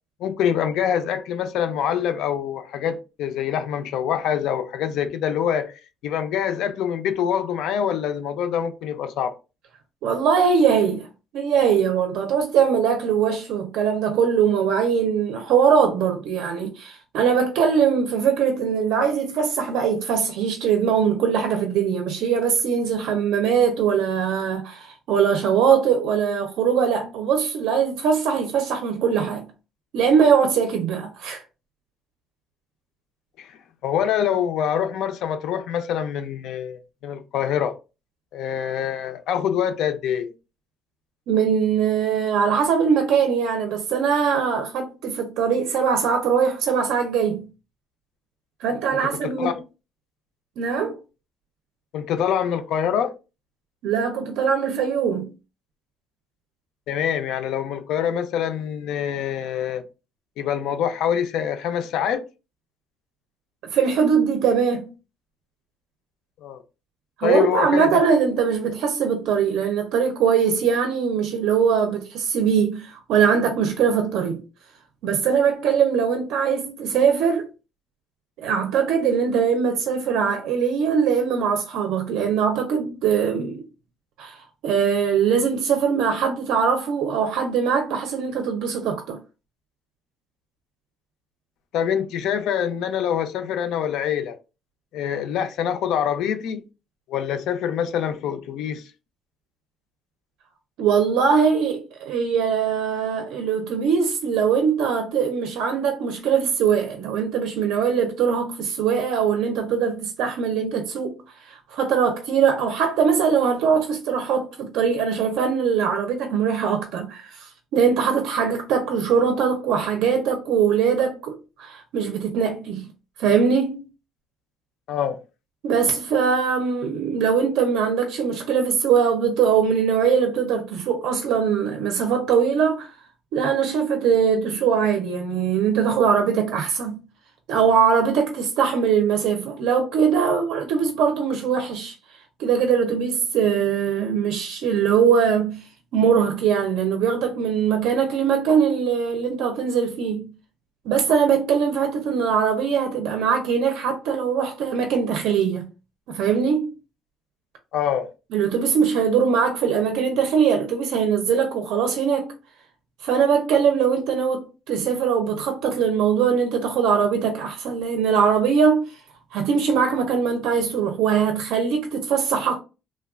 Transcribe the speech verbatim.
ممكن يبقى مجهز اكل مثلا معلب او حاجات زي لحمه مشوحه او حاجات زي كده، اللي هو يبقى مجهز اكله من بيته واخده معاه، ولا الموضوع ده ممكن يبقى صعب؟ والله هي هي هي هي برضه هتعوز تعمل أكل ووش والكلام ده كله، مواعين حوارات برضه يعني. أنا بتكلم في فكرة إن اللي عايز يتفسح بقى يتفسح، يشتري دماغه من كل حاجة في الدنيا، مش هي بس ينزل حمامات ولا ولا شواطئ ولا خروجه. لأ بص، اللي عايز يتفسح يتفسح من كل حاجة، لا إما يقعد ساكت بقى. هو انا لو اروح مرسى مطروح مثلا من من القاهره، آه، اخد وقت قد ايه؟ من آه، على حسب المكان يعني، بس أنا خدت في الطريق سبع ساعات رايح وسبع ساعات جاي، فأنت على انت كنت طالع حسب. نعم. كنت طالع من القاهره؟ لا كنت طالعة من الفيوم. تمام، يعني لو من القاهره مثلا، آه، يبقى الموضوع حوالي سا- خمس ساعات. في الحدود دي تمام. اه. هو طيب انت هو كانت عامة انت مش بتحس بالطريق، لأن الطريق كويس يعني، مش اللي هو بتحس بيه ولا عندك مشكلة في الطريق. بس أنا بتكلم لو انت عايز تسافر، أعتقد إن انت يا إما تسافر عائليا يا إما مع أصحابك، لأن أعتقد آه، لازم تسافر مع حد تعرفه أو حد معك، بحيث إن انت تتبسط أكتر. طب انت شايفه ان انا لو هسافر انا والعيله، آه، لا احسن اخد عربيتي ولا اسافر مثلا في اتوبيس؟ والله هي الاتوبيس لو انت هت- مش عندك مشكلة في السواقة، لو انت مش من النوع اللي بترهق في السواقة، او ان انت بتقدر تستحمل ان انت تسوق فترة كتيرة، او حتى مثلا لو هتقعد في استراحات في الطريق، انا شايفاه ان عربيتك مريحة اكتر، لان انت حاطط حاجتك وشنطك وحاجاتك وولادك، مش بتتنقل. فاهمني؟ اه. بس ف لو انت ما عندكش مشكلة في السواقة، او بت- أو من النوعية اللي بتقدر تسوق اصلا مسافات طويلة، لا انا شايفة ت- تسوق عادي، يعني ان انت تاخد عربيتك احسن، او عربيتك تستحمل المسافة. لو كده والاتوبيس برضو مش وحش، كده كده الاتوبيس آه، مش اللي هو مرهق يعني، لانه بياخدك من مكانك لمكان اللي اللي انت هتنزل فيه. بس انا بتكلم في حتة ان العربية هتبقى معاك هناك حتى لو رحت اماكن داخلية. فاهمني؟ اه. الاتوبيس مش هيدور معاك في الاماكن الداخلية، الاتوبيس هينزلك وخلاص هناك. فانا بتكلم لو انت ناوي تسافر او بتخطط للموضوع، ان انت تاخد عربيتك احسن، لان العربية هتمشي معاك مكان ما انت عايز تروح، وهتخليك تتفسح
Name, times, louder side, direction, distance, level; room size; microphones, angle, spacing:
voice 1, 0.2-5.7 6.0-9.3 33.4-37.8 38.3-40.3 49.0-49.5 51.9-53.1 56.9-59.8 60.4-62.2 66.4-66.6 67.2-68.0 91.7-94.4 94.9-96.6 97.1-98.9 124.9-125.2 157.7-158.1, left 9 dB, 80° left, 0.4 m, -25 dB
voice 2, 10.0-11.1 11.3-29.5 29.9-31.4 41.3-47.5 48.6-49.6 50.6-51.0 53.8-55.3 63.6-64.9 67.2-74.4 75.0-77.5 78.4-83.6 84.2-89.2 100.8-111.1 111.4-122.8 123.2-123.8 125.6-132.9 133.3-137.0 137.5-141.9 142.4-145.6 145.9-150.3 150.8-155.7 156.1-156.7 158.3-162.3 163.0-169.0 169.3-172.6, right 7 dB, 85° right, 0.5 m, -21 dB
3.1 x 2.2 x 2.3 m
cardioid pair, 125°, 0 cm